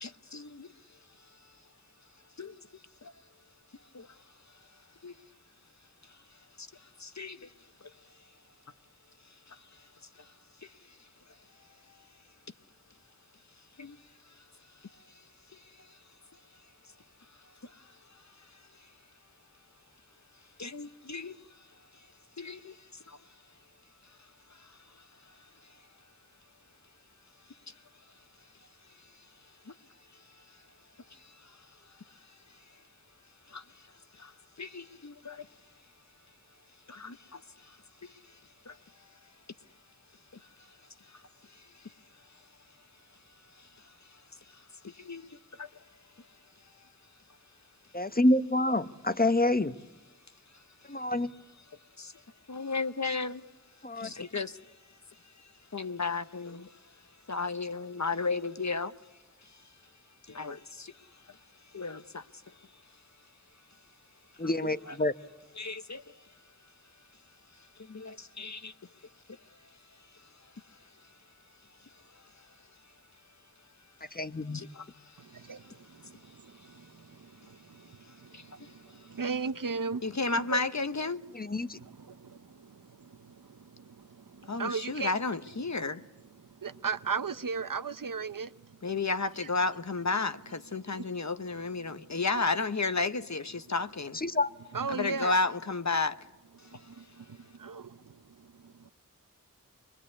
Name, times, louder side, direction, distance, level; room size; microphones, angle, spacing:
voice 1, 0.0-0.7 2.4-2.5 3.0-3.1 3.9-4.1 5.0-5.1 6.6-6.7 7.0-7.5 9.5-9.6 13.8-14.0 20.6-21.4 22.4-22.7 23.1-23.2 29.7-29.8 33.5-33.6 34.2-34.3 34.6-35.4 36.9-37.4 38.0-38.1 38.7-38.8 44.8-45.7 52.0-52.1 52.5-53.4 54.0-54.6 55.7-56.7 57.3-58.9 60.3-60.9 61.7-62.2 64.7-64.8 65.6-66.0 67.9-68.7 74.5-74.8 78.3-78.7 80.0-81.2 84.5-86.0 88.8-94.2 94.9-96.2, left 3 dB, 55° left, 1.0 m, -33 dB
voice 2, 47.9-49.7 50.9-51.3 53.8-54.1 64.4-65.1 74.1-74.6 81.3-81.8 94.1-94.5, left 1 dB, 25° left, 1.0 m, -27 dB
voice 3, 75.2-80.6 81.1-85.2 85.5-88.9 89.4-89.5 90.6-92.2 93.6-93.7 94.3-94.4 94.7-95.4 96.5-98.9, right 5 dB, 80° right, 0.8 m, -39 dB
26.0 x 22.0 x 8.4 m
wide cardioid pair, 40°, 33 cm